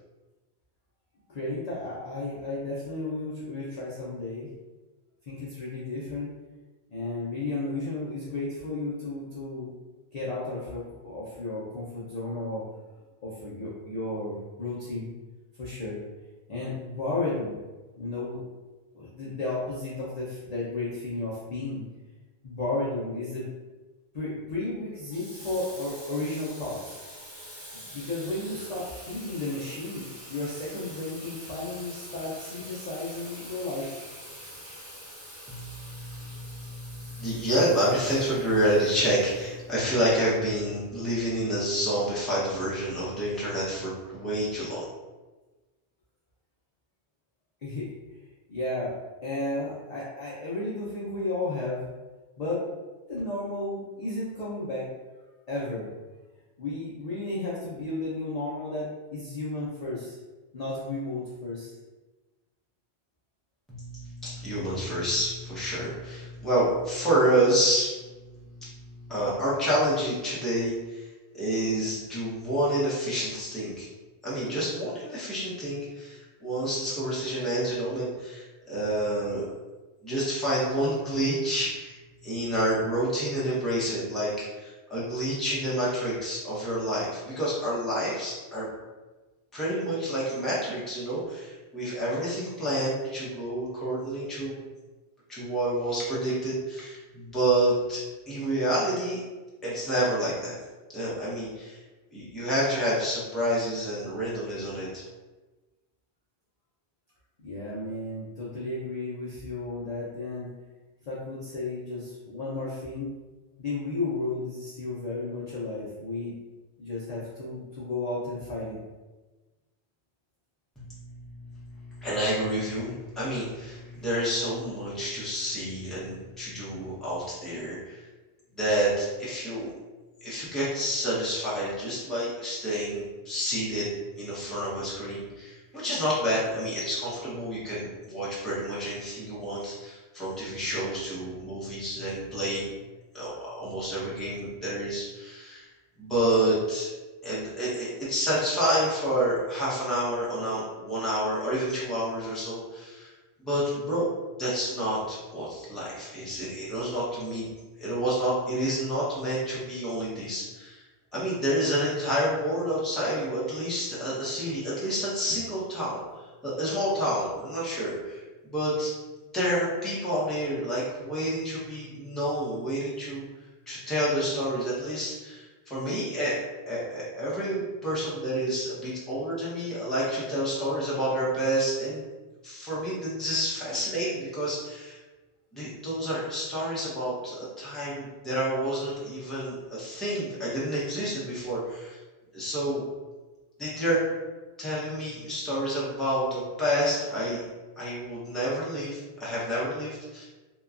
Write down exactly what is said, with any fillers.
Great. I I, I definitely will, will try someday. Think it's really different and really unusual. It's great for you to to get out of your of your comfort zone or of your your routine for sure. And boredom, you know, the, the opposite of the f- that great feeling of being boredom is the pre- prerequisite for or, original thought. Because when you stop feeding the machine, your second brain can finally start synthesizing your life. Yeah, I mean, thanks for the reality check. I feel like I've been living in a zombified version of the internet for way too long. Yeah, and I, I I really do think we all have, but the normal isn't coming back ever. We really have to build a new normal that is human first, not remote first. Humans first, for sure. Well, for us, uh, our challenge today is do one inefficient thing. I mean, just one inefficient thing. Once this conversation ends, you know, man, uh, just find one glitch in our routine and embrace it, like a glitch in the matrix of your life, because our lives are pretty much like a matrix, you know, with everything planned to go accordingly to to what was predicted, but in reality, it's never like that. Uh, I mean, y- you have to have surprises and randomness on it. Yeah, man, totally agree with you on that. And if I could say just one more thing, the real world is still very much alive. We just have to to go out and fight it. And I agree with you. I mean, there is so much to see and to do out there that if you if you get satisfied just by staying seated in the front of a screen, which is not bad. I mean, it's comfortable. You can watch pretty much anything you want, from T V shows to movies, and play uh, almost every game there is. But and it, it- it's satisfying for half an hour, on a one hour, or even two hours or so. But bro, that's not what life is. It, it was not to me. It was not. It is not meant to be only this. I mean, there is an entire world outside you. At least a, a city. At least a single town, a, a small town. I'm not sure, but there are people out there like waiting to be known, waiting to to tell their stories. At least for me, eh, eh, eh, every person that is a bit older than me like to tell stories about their past, and for me, th- this is fascinating because the, those are stories about a time that I wasn't even a thing. I didn't existed before. So they, they're telling me stories about a past I I would never live. I have never lived,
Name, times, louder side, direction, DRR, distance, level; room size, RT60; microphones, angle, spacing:
voice 1, 1.3-4.5 5.2-6.3 6.9-9.7 10.1-12.6 13.2-15.1 15.6-16.0 16.5-17.6 18.0-18.4 18.9-21.8 22.4-23.5 24.1-27.0 27.9-34.0 47.6-47.9 48.5-48.9 49.2-51.8 52.4-52.7 53.1-54.9 55.5-55.9 56.6-60.2 60.5-61.8 107.4-110.5 111.1-113.1 113.6-116.3 116.8-118.8, left 2 dB, 50° left, -7 dB, 0.5 m, -33 dB
Water tap faucet / Sink (filling or washing), 25.1-39.9, equal, 25° right, 1.0 m, -45 dB
voice 2, 35.5-44.8 63.7-67.9 68.2-71.1 71.3-73.9 74.2-79.5 80.0-82.0 82.2-88.7 89.5-94.6 95.3-99.2 99.6-100.6 100.9-101.8 102.1-104.9 120.8-128.0 128.6-129.7 130.2-133.9 134.2-142.7 143.1-145.6 146.0-146.9 147.2-153.1 153.4-154.1 154.4-157.5 157.8-160.8 161.1-166.0 166.4-168.2 168.5-168.9 169.3-173.2 173.7-176.4 176.7-182.0 182.4-185.0 185.5-192.0 192.3-192.8 193.6-194.0 194.6-197.4 197.8-200.3, right 1 dB, ahead, -9 dB, 0.6 m, -29 dB
2.8 x 2.2 x 2.4 m, 1.2 s
omnidirectional pair, 1.1 m